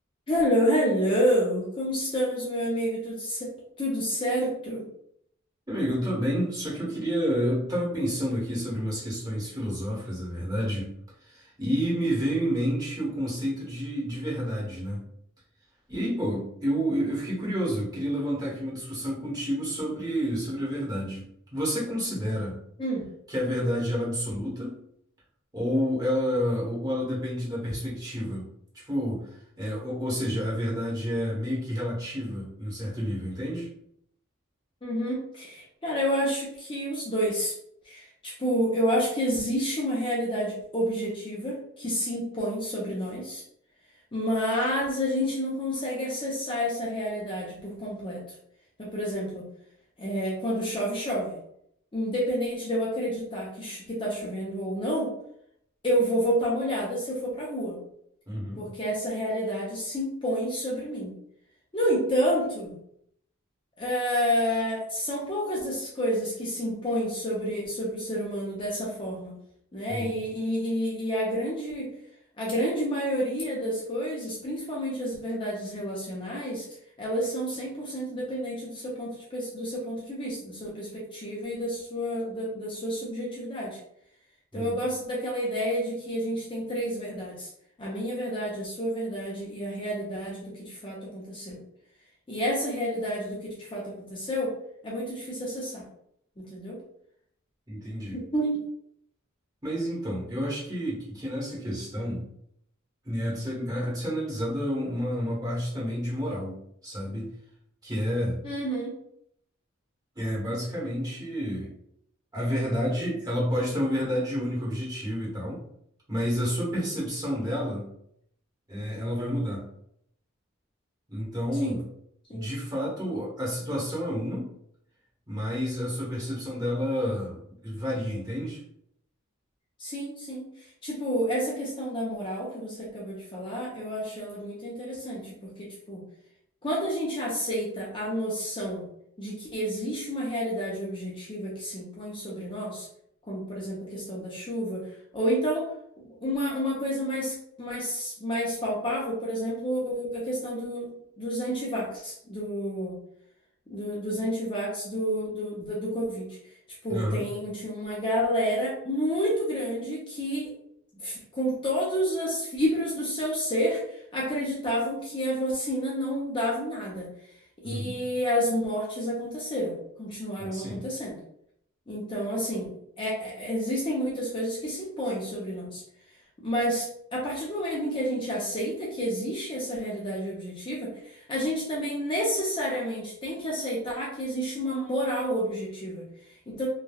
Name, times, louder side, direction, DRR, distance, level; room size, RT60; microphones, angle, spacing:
voice 1, 0.3-3.5 3.8-4.9 22.8-23.1 34.8-37.5 37.8-43.4 44.1-48.2 48.8-49.5 50.0-51.4 51.9-55.1 55.8-57.8 58.6-61.2 61.7-62.8 63.8-69.3 69.7-71.9 72.4-76.7 77.0-83.8 84.5-87.5 87.8-91.6 92.3-94.5 94.8-95.8 96.4-96.8 98.1-98.6 108.4-108.9 121.6-121.8 122.3-122.4 129.8-136.0 136.6-138.9 139.2-142.9 143.3-150.9 151.2-153.0 153.7-156.4 156.8-160.5 160.9-167.1 167.6-171.2 171.9-175.8 176.4-186.7, equal, 25° left, -5 dB, 0.5 m, -29 dB
voice 2, 5.7-10.9 11.2-15.1 15.9-21.2 21.5-22.6 23.3-24.8 25.5-28.5 28.7-29.2 29.6-33.7 58.3-58.6 69.9-70.1 84.5-84.8 97.7-98.2 99.6-102.2 103.0-106.6 106.8-107.3 107.8-108.4 110.2-111.7 112.3-115.6 116.1-117.9 118.7-119.6 121.1-121.8 122.3-124.5 125.3-128.6 156.9-157.2 167.6-168.0 170.4-170.8, equal, 20° right, -6 dB, 1.0 m, -29 dB
3.3 x 2.2 x 2.3 m, 0.72 s
head